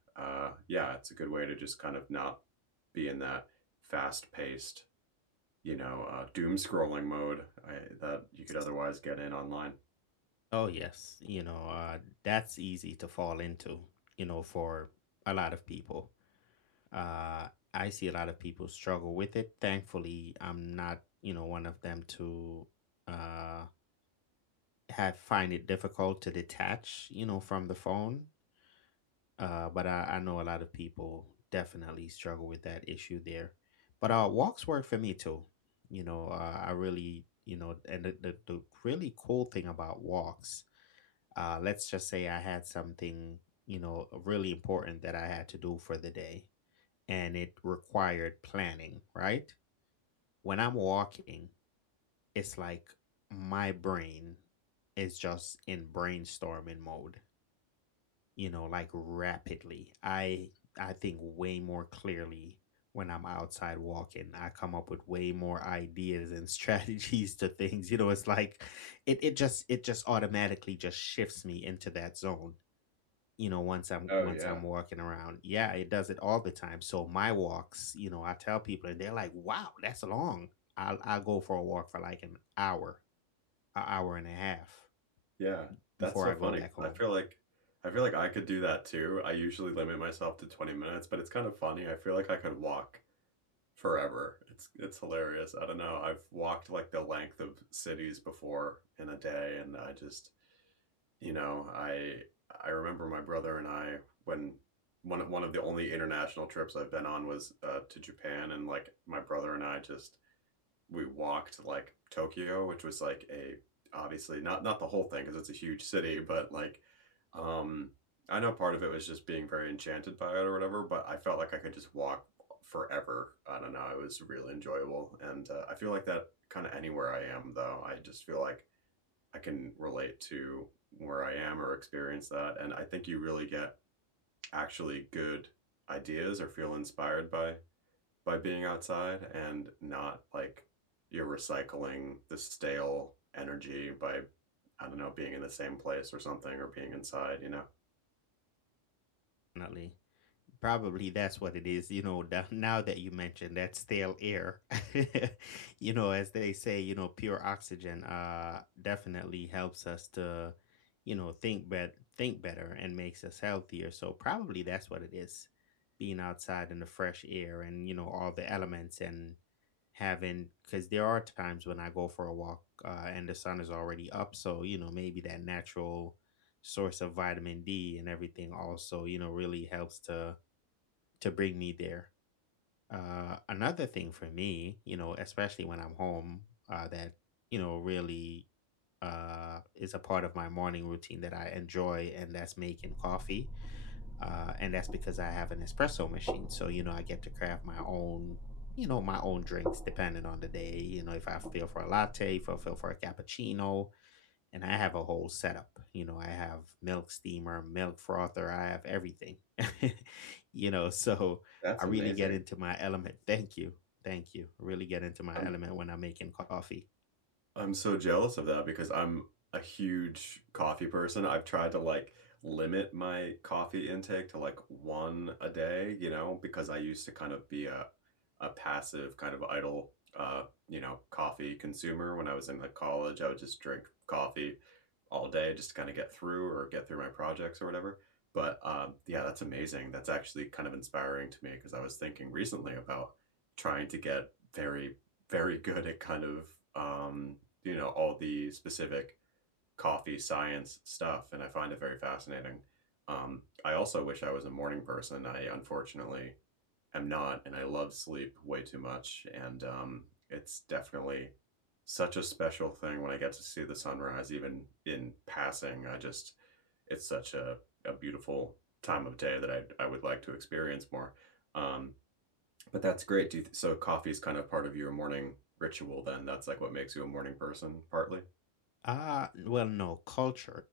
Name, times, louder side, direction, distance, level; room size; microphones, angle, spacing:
voice 1, 0.0-2.3 2.9-3.4 3.9-4.7 5.6-9.7 74.1-74.6 85.4-85.7 86.0-87.2 87.8-92.8 93.8-94.4 94.8-100.2 101.2-102.2 102.6-104.6 105.0-108.8 109.1-110.1 110.9-111.8 112.1-113.6 113.9-116.7 117.3-117.9 118.3-122.2 122.7-126.2 126.5-128.5 129.4-130.7 130.9-133.7 134.5-135.4 135.9-137.6 138.3-140.5 141.1-144.3 144.8-147.7 211.6-212.4 215.3-215.5 217.6-219.2 219.5-227.9 228.4-229.8 230.1-233.8 234.1-234.8 235.1-237.9 238.3-243.1 243.6-244.2 244.5-244.9 245.3-246.5 246.7-247.4 247.6-249.0 249.8-252.6 253.1-256.3 256.9-260.0 260.3-261.3 261.9-266.3 266.9-267.6 267.8-268.5 268.8-271.9 272.7-275.3 275.6-278.2, right 3 dB, 70° right, 1.7 m, -37 dB
voice 2, 10.5-13.9 14.2-14.9 15.3-16.1 16.9-21.0 21.2-22.6 23.1-23.7 24.9-28.3 29.4-31.2 31.5-33.5 34.0-35.4 35.9-40.6 41.4-43.4 43.7-46.4 47.1-49.4 50.4-51.5 52.4-52.8 53.3-54.4 55.0-57.1 58.4-60.5 60.7-62.5 62.9-72.5 73.4-80.5 80.8-83.0 83.7-84.9 86.1-86.9 149.6-149.9 150.6-160.5 161.1-161.9 162.2-165.4 166.0-169.3 169.9-172.6 172.8-176.1 176.6-180.4 181.2-182.1 182.9-187.1 187.5-188.4 189.0-198.4 198.8-199.7 200.0-203.9 204.1-204.2 204.5-205.6 205.9-213.7 214.0-216.8 278.8-280.6, left 10 dB, 80° left, 1.0 m, -37 dB
sound 1, 192.8-202.9, equal, 5° right, 0.4 m, -42 dB
4.1 x 2.8 x 4.1 m
omnidirectional pair, 1.3 m